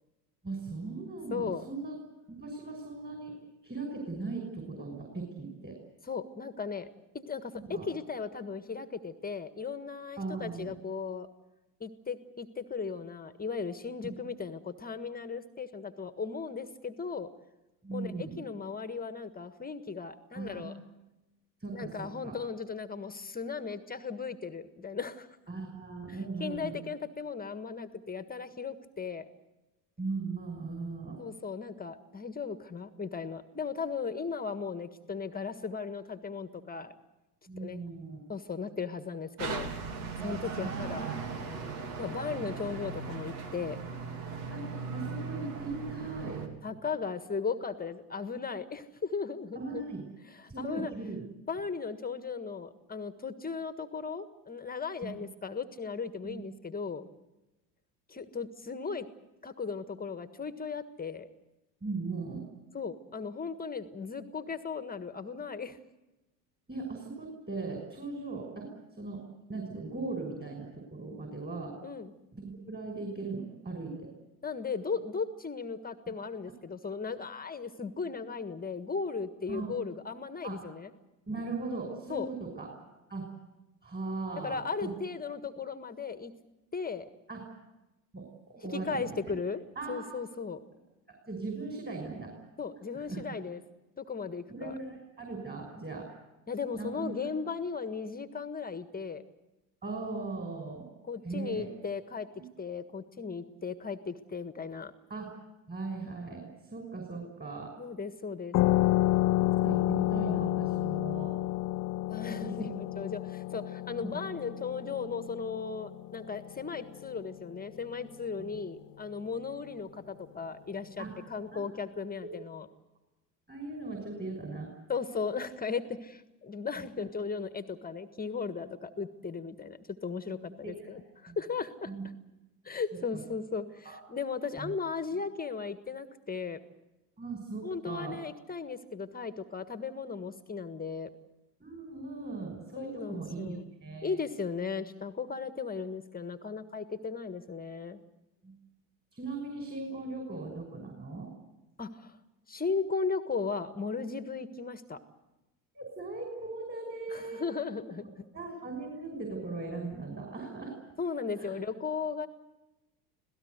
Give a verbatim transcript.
あ、そうなんだ。そそんな、昔はそんなに開けてないとこなんだ、駅って。う、そう、なんかね、いつなんかその駅自あ体は多分開けてて、いろんなあ、人たちがあこう、行って、行ってくるような、いわゆる新宿みたいなこうターミナルステーションだとは思うんですけど、うもうね、駅のん。周りはなんか雰囲気が、なんだろああ、そっう、なんかそか本当、っか。ちょっとなんかもう砂めっちゃ吹雪いてるみたいな。ああ、うん近代的なうん。建物あんまなくて、やたら広くて、うんうんうん。そうそう、なんか大丈夫かなみたいな。でも多分今はもうね、きっとね、ガラス張りの建物とか、きっうとね、そうん。そうなってるはずなんですけど、その時はただ、そう万里の長城とかも行って、あ、あそこ行ってみたい。坂がすごかったです。危ない。危ない。すごい危ない。降りる。万里の長城の、あの途中のところ、長いじゃないですか。どっちに歩いてもいいんですけど、きゅとすごい角度のところがちょいちょいあって、うんうん。そう、あの本当にずっこけそうになる。危ない。え、あそこって頂上、あ、その、なんていうの、ゴールみたいなところまでは、うん。どのくらいで行けるの歩いて。なんで、ど、どっちに向かってもあるんですけど、その長い、すっごい長いので、ゴールっていうゴールあがあんまないですよね。あ、なるほど。そういうことそか。あ、う。だから、はあ。ある程度のところまで行って、あ、もう引き返して終わるみたいくる。な。そうそうそあ、じゃあ自分次第なんだ。う。そう、自分次第です。どこまで行くか。どれぐらい歩いたじゃあ。いや、でもその何分ぐらい。現場にはにじかんぐらいいて、ああ、へこっちに行ってえ。帰ってきて、こっちに行って帰ってきて、みたいな。あ、はいはい。そっかそっか。そうです、そうです。いつか行ってみたいな、私も。万里の長城。そう、あの、万里の長城の、その、なんか狭い通路ですよね。狭い通路に、あの、物売りの方とかいらっしゃって、あ、観光客目当ての。ああいうのはちょっと嫌だな。そうそう、なんか絵って、万里の長城の絵とかね、キーホルダーとか売ってるみたいな、ちょっと面白かったですけど。で、うん、そっそうかそっそうそう。でも私、あんか。まアジア圏は行ってなくて、あ、そっ本当はね、行きか。たいんですけど、タイとか食べ物も好きなんで、うんうん。そういうとそうなんでこもいいよすよ。いいでね。すよね。ちょっと憧れてはいるんですけど、なかなか行けてないですね。ちなみに新婚旅行はどこなの？あ、新婚旅行はモルジブ行きました。最高だね。あ、ハネムーンってところを選んだんだ。そうなんですよ。旅行が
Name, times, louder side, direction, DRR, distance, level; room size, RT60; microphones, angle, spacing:
voice 1, 0.4-2.0 2.3-5.8 7.7-7.9 10.2-10.7 14.0-14.1 17.8-18.4 20.3-20.7 21.6-22.4 25.5-26.8 30.0-31.2 37.5-38.2 40.6-40.7 44.5-46.4 49.5-50.1 50.5-51.2 55.0-55.2 56.2-56.4 61.8-62.4 66.7-69.2 69.5-71.8 72.3-74.1 79.5-79.7 80.4-80.6 81.3-82.7 83.1-83.3 83.8-84.9 87.3-87.4 88.1-89.2 89.8-90.2 91.1-92.3 92.9-93.2 94.6-96.1 96.7-97.1 99.8-100.9 101.2-101.7 102.3-102.4 105.1-105.3 105.7-107.7 109.3-111.4 112.3-112.7 114.0-114.2 118.5-118.6 121.0-121.1 121.5-121.6 123.5-124.7 130.6-131.4 131.9-132.0 132.9-133.2 133.9-134.0 134.6-134.7 137.2-138.2 141.6-143.6 143.8-144.1 148.4-148.5 149.1-151.3 155.7-157.4 158.0-160.7 161.4-161.6, right 3 dB, 20° right, 3 dB, 5.8 m, -39 dB
voice 2, 1.3-1.6 6.0-6.9 7.1-11.3 11.8-17.3 17.9-20.7 21.7-25.3 26.1-29.3 31.2-36.9 37.6-37.8 38.3-39.7 40.2-41.1 42.0-43.8 46.6-49.8 50.3-50.9 51.5-57.1 58.1-59.1 59.4-61.3 62.7-65.8 71.8-72.1 74.4-80.9 82.1-82.3 84.4-86.3 86.7-87.1 88.7-89.6 89.9-90.6 92.6-93.6 94.0-94.7 96.5-99.2 101.0-102.3 102.6-104.9 107.8-108.6 112.1-122.7 124.9-131.9 132.6-136.6 137.6-141.1 142.8-143.7 144.0-148.0 151.8-152.2 152.5-155.0 157.1-158.3 161.0-162.3, left 5 dB, 20° left, 11 dB, 1.6 m, -36 dB
sound 1, 39.4-46.5, right 4 dB, 70° right, 3.5 m, -38 dB
sound 2, 108.5-117.7, left 16 dB, 35° left, 0.7 m, -30 dB
26.5 x 17.5 x 8.2 m, 1.0 s
hypercardioid pair, 75°, 50 cm